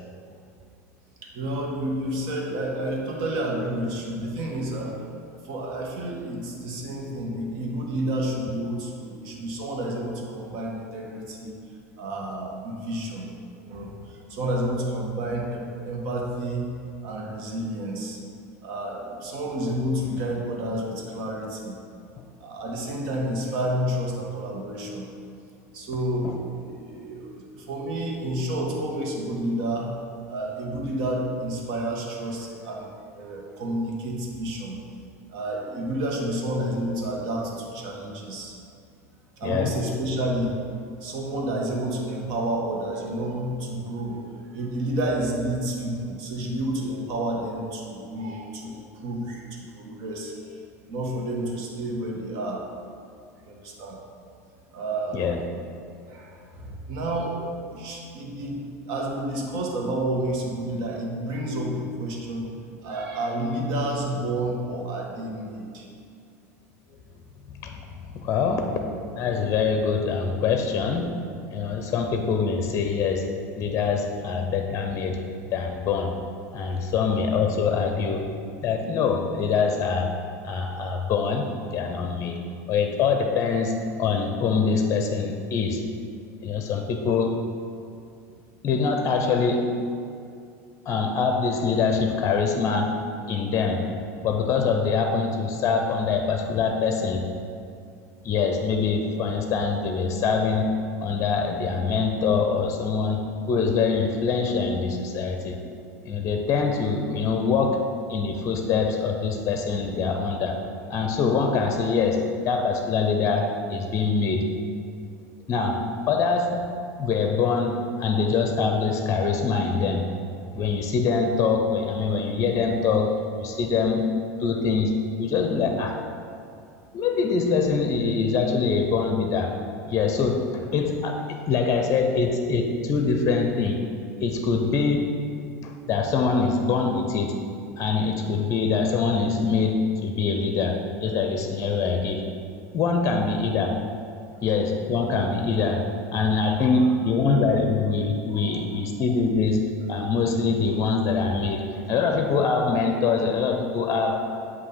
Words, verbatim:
You know, you, you've said, I, I totally agree with you. The thing is, uh, for I feel it's the same thing. A good leader should be able to, it should be someone that is able to combine integrity uh, with vision. You know, someone that is able to combine em- empathy and resilience. Uh, someone who is able to guide others with clarity. Uh, at the same time, inspiring trust and collaboration. So, eh, for me, in short, what makes a good leader? Uh, a good leader inspires trust and uh, communicates vision. Uh, a good leader should be someone that is able to adapt to challenges, and most Yeah. especially someone that is able to empower others, you know, to grow. If the leader is leads people, so you should be able to empower them to grow, to improve, to progress, not for them to stay where they are. You understand? Uh, Yeah. Now, it, it, as we discussed about what makes a good leader, it brings up the question: uh, Are leaders born or are they made? Well, that's a very good um, question. You know, some people may say yes, leaders are better made than born, and some may also argue that no, leaders are, are, are born, they are not made. But it all depends on whom this person is. You know, some people did not actually um, have this leadership charisma in them, but because of they happen to serve under a particular person. Yes, maybe for instance they were serving under their mentor or someone who is very influential in the society. You know, they tend to you know walk in the footsteps of this person they are under. And so one can say yes, that particular leader is being made. Now, others were born and they just have this charisma in them. When you see them talk, when I mean when you hear them talk, you see them do things, you just be like, ah, maybe this person i- is actually a born leader. Yeah, so it's uh, like I said, it's a two different thing. It could be that someone is born with it, and it could be that someone is made to be a leader, just like the scenario I gave. One can be either. Yes, one can be either. And I think the ones that we, we, we still do this are mostly the ones that are made. A lot of people have mentors, a lot of people have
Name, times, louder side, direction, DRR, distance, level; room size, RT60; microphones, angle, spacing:
voice 1, 1.2-5.0 5.4-11.6 12.0-16.7 17.0-18.2 18.6-21.7 22.4-25.0 25.7-29.9 30.3-34.8 35.3-38.5 39.4-40.6 41.0-44.2 44.5-50.6 50.9-52.6 53.4-54.0 54.7-55.3 56.0-62.5 62.8-65.9 71.8-71.9 76.7-76.8 80.7-80.8 87.9-88.0 144.3-144.4 146.5-146.6 148.3-148.6, right 1 dB, 60° right, -1 dB, 1.3 m, -30 dB
voice 2, 39.4-39.8 55.1-55.4 67.6-67.8 68.1-71.2 71.5-73.3 73.6-76.2 76.5-78.3 78.6-80.1 80.4-82.4 82.7-85.8 86.4-87.5 88.6-89.7 90.9-93.0 93.3-93.9 94.2-97.3 98.2-105.6 106.0-110.6 110.9-114.5 115.5-116.7 117.0-120.2 120.5-124.1 124.4-126.0 126.9-129.6 129.9-133.9 134.2-135.2 135.6-137.4 137.8-142.3 142.7-143.8 144.4-154.2, left 5 dB, 35° left, 4 dB, 0.6 m, -24 dB
8.2 x 2.8 x 5.5 m, 2.4 s
hypercardioid pair, 90°, 9 cm